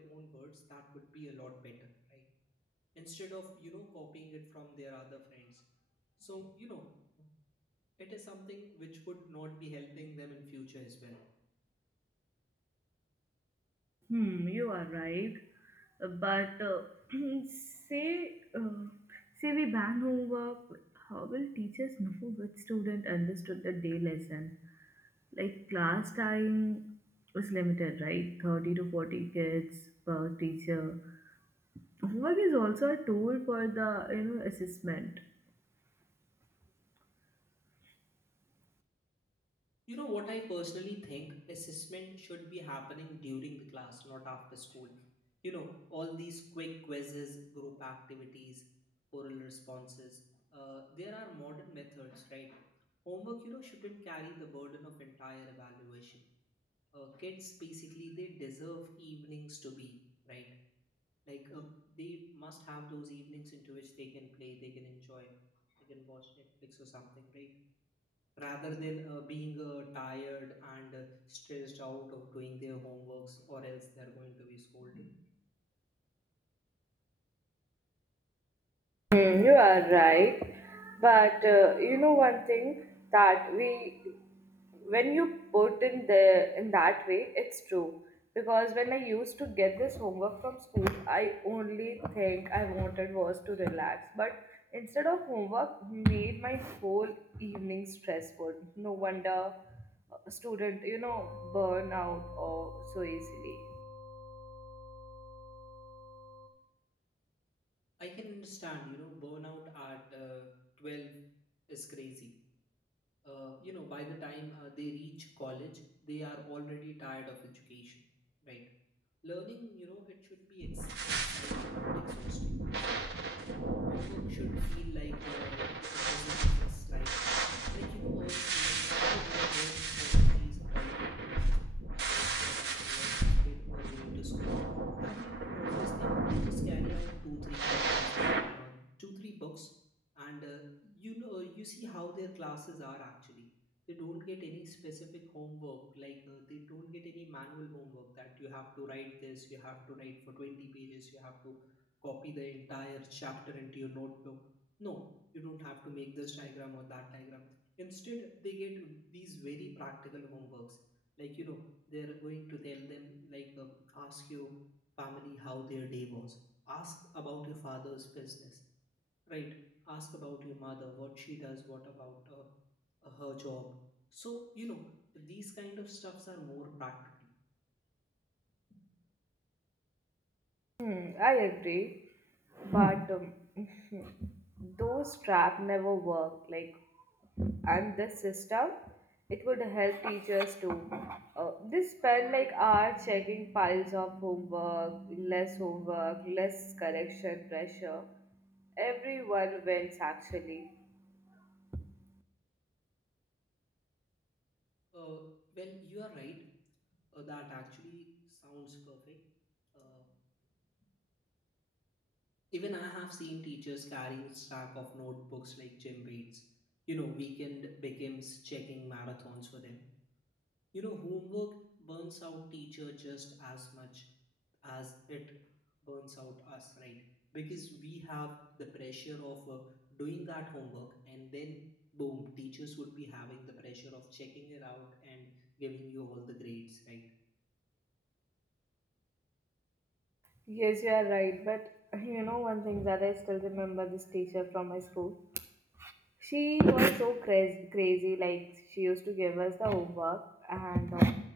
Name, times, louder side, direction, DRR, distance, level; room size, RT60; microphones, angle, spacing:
voice 1, 0.0-2.2 3.0-5.6 6.2-6.8 7.2-7.3 8.0-11.3 39.9-44.9 45.4-48.6 49.1-50.2 50.5-52.6 53.1-56.2 56.9-60.0 60.2-60.4 61.3-65.3 65.8-66.4 66.8-67.5 68.4-75.1 108.0-110.5 110.8-111.1 111.7-112.3 113.2-115.7 116.0-118.1 118.4-118.6 119.2-120.9 121.2-123.0 123.9-127.3 127.7-131.6 132.0-134.6 135.0-139.7 140.2-143.5 143.9-151.5 152.0-154.4 154.8-155.0 155.3-157.4 157.8-160.6 161.2-161.6 161.9-164.5 165.0-166.4 166.7-168.6 169.3-169.5 169.8-172.4 173.0-173.7 174.1-174.8 175.1-176.9 177.2-177.3 178.7-178.8 204.9-205.2 205.5-206.3 207.1-209.1 209.7-210.1 212.5-216.4 216.9-219.8 220.7-221.5 221.8-224.0 224.6-225.2 225.8-226.9 227.3-229.6 229.9-231.6 231.9-235.3 235.6-237.0 241.4-241.5, left 1 dB, 35° left, -3 dB, 2.2 m, -47 dB
voice 2, 14.1-15.3 16.0-17.5 17.9-20.8 21.0-24.5 25.3-26.8 27.3-29.7 30.1-31.0 32.0-35.1 79.1-84.2 84.7-87.9 88.4-99.5 100.1-103.6 180.8-181.9 182.5-184.3 184.6-186.7 187.4-188.8 189.3-198.1 198.8-200.7 240.5-245.2 245.8-245.9 246.2-248.4 248.7-251.1, right 1 dB, 15° right, 8 dB, 0.4 m, -31 dB
sound 1, 101.1-106.5, left 3 dB, 85° left, 1.3 m, -47 dB
sound 2, 120.6-138.4, right 2 dB, 65° right, 1.0 m, -33 dB
11.5 x 4.3 x 6.8 m, 0.75 s
head